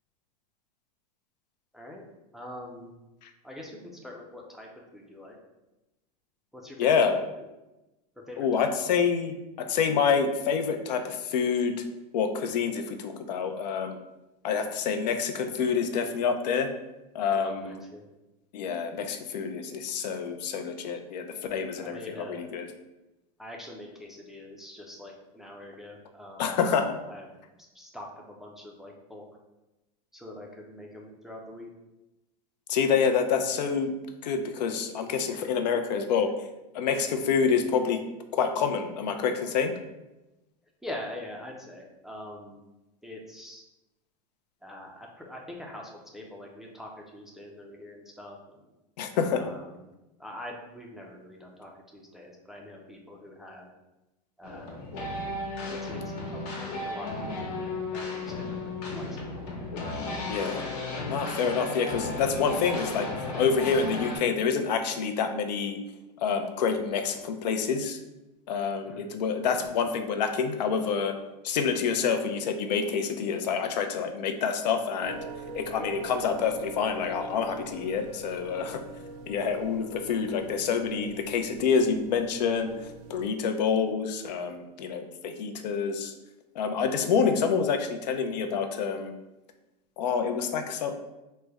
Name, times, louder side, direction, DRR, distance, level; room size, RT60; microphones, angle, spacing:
voice 1, 2.3-2.9 3.4-5.4 6.5-7.4 8.2-8.9 17.3-18.1 21.8-22.5 23.4-26.6 27.1-27.3 27.7-29.3 30.1-31.7 40.8-42.6 43.0-43.6 44.6-48.6 49.3-49.9 50.2-53.7 54.4-54.8 55.7-56.0 56.3-59.5 59.8-60.3 68.8-69.1, left 1 dB, ahead, -1 dB, 0.3 m, -44 dB
voice 2, 6.8-7.2 8.4-11.7 12.1-14.0 14.4-16.7 17.1-17.8 18.5-22.6 26.4-26.9 32.7-33.9 34.2-36.3 36.7-38.0 38.3-39.7 49.0-49.5 60.3-60.6 61.1-63.1 63.3-65.8 66.2-68.0 68.5-71.1 71.4-75.2 75.5-78.8 79.3-82.7 83.1-86.1 86.6-89.1 90.0-91.0, left 6 dB, 85° left, 6 dB, 0.5 m, -27 dB
sound 1, 54.4-64.2, left 2 dB, 70° left, 1.0 m, -34 dB
sound 2, 75.0-83.3, right 3 dB, 70° right, 0.4 m, -43 dB
3.2 x 2.1 x 3.4 m, 1.0 s
supercardioid pair, 130°, 21 cm